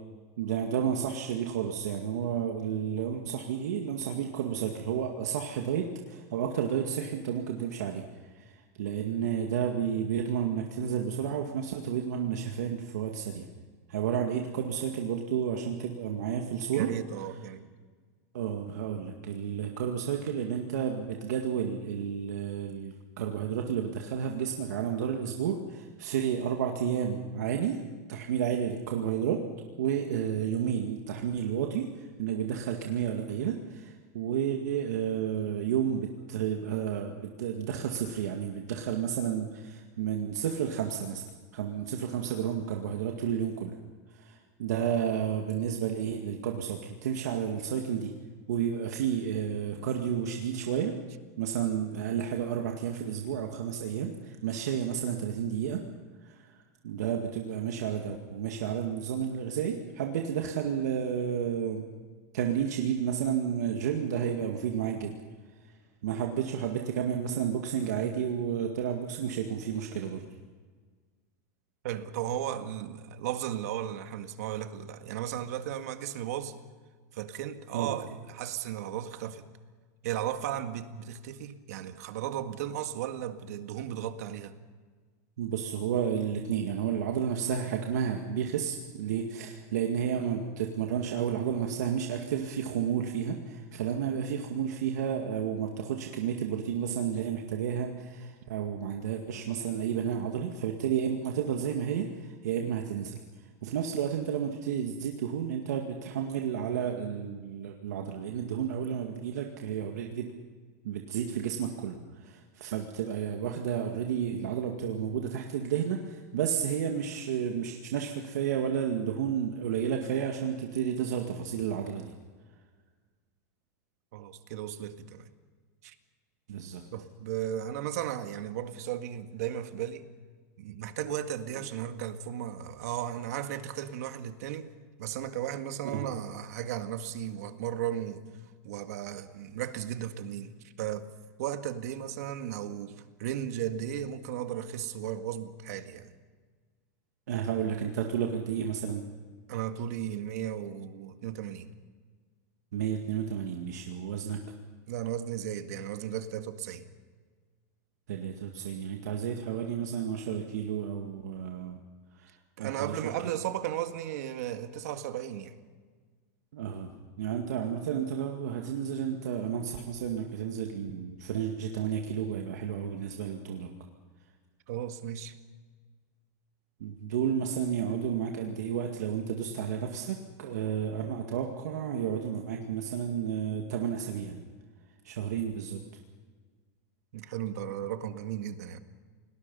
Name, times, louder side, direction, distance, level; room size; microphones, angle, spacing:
voice 1, 0.4-8.0 8.3-13.5 13.9-16.9 18.3-27.8 28.1-29.5 29.8-41.2 41.5-43.8 44.1-48.1 48.5-50.9 51.4-55.8 56.2-56.5 56.8-61.8 62.3-65.2 66.0-70.2 77.7-77.9 85.4-103.2 103.6-110.3 110.8-122.1 126.5-126.8 135.8-136.0 147.3-149.0 152.7-154.4 158.1-161.8 162.2-162.3 162.6-163.0 166.5-166.9 167.2-173.7 176.8-184.4 185.0-185.8, right 8 dB, 90° right, 2.1 m, -31 dB
voice 2, 16.7-17.7 71.8-76.6 77.1-79.5 80.0-84.5 124.1-125.3 125.8-126.0 126.9-130.0 130.6-138.3 138.6-141.1 141.4-146.1 149.5-151.7 154.9-156.8 162.6-165.6 174.7-175.4 187.1-188.8, right 10 dB, 75° right, 1.9 m, -35 dB
29.0 x 19.5 x 5.6 m
supercardioid pair, 145°, 9 cm